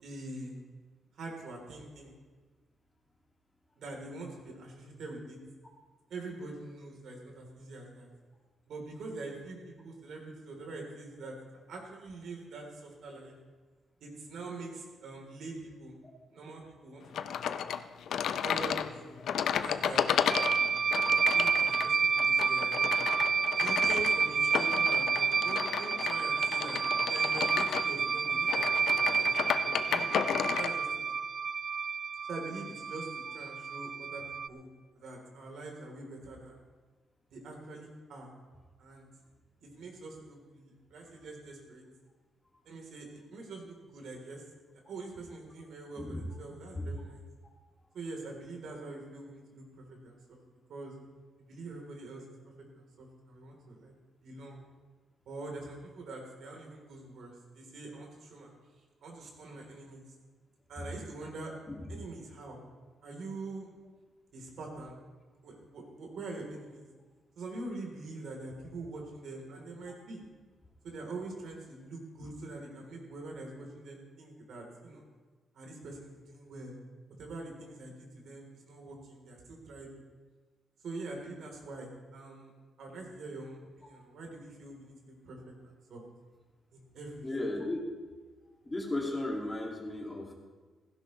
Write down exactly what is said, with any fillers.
a hard-to-attain thing that they want to be associated with it. Everybody knows that it's not as easy as that. But because there are a few people, celebrities, whatever it is, that actually live that softer life, it now makes um, lay people, normal people, want to so I believe it's just to try and show other people that our lives are way better than they actually are. And it makes us look, when I say less desperate, let me say, it makes us look good, I guess. Like, oh, this person is doing very well for themselves. That's very nice. So yes, I believe that's why we feel we need to look perfect and soft, because we believe everybody else is perfect and soft and we want to like belong. Or there's some people that they don't even goes worse. They say, I want to show my, I want to stun my enemies. And I used to wonder, enemies how? Are you a Spartan? Where, where are your enemies? So some people really believe that there are people watching them, and they might be. So they are always trying to look good so that they can make whoever that is watching them think that, you know, ah, this person is doing well. Whatever the things I did to them is not working, they are still thriving. So yeah, I think that's why. Um, I would like to hear your own opinion. Why do we feel we need to be perfect and soft in everything? Yeah, thi- this question reminds me of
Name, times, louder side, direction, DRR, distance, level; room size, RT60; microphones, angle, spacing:
voice 1, 0.0-0.5 1.1-2.2 3.8-5.4 6.1-8.1 8.7-11.4 11.7-13.3 14.0-15.9 16.3-17.4 18.4-19.2 19.5-20.7 21.3-23.0 23.5-30.1 30.5-31.1 32.3-34.7 34.9-36.6 37.3-38.3 38.8-39.1 39.6-41.8 42.7-44.4 44.9-47.2 47.9-50.4 50.7-50.9 51.4-52.2 52.8-53.9 54.2-54.6 55.3-58.5 59.0-60.1 60.7-61.5 61.9-62.6 63.0-63.7 64.3-65.0 65.4-66.9 67.4-70.2 70.8-75.0 75.5-76.7 77.2-80.0 80.8-82.5 82.8-85.4 85.9-86.0 86.7-87.4, right 2 dB, 70° right, 0 dB, 3.5 m, -44 dB
sound 1, 17.1-30.7, left 8 dB, 70° left, 0.6 m, -33 dB
sound 2, 20.3-34.5, right 6 dB, 40° right, 0.4 m, -29 dB
voice 2, 61.7-62.0 87.2-87.9 88.6-90.3, left 1 dB, 15° left, -1 dB, 2.2 m, -35 dB
16.5 x 16.0 x 3.2 m, 1.4 s
cardioid pair, 150°, 0 cm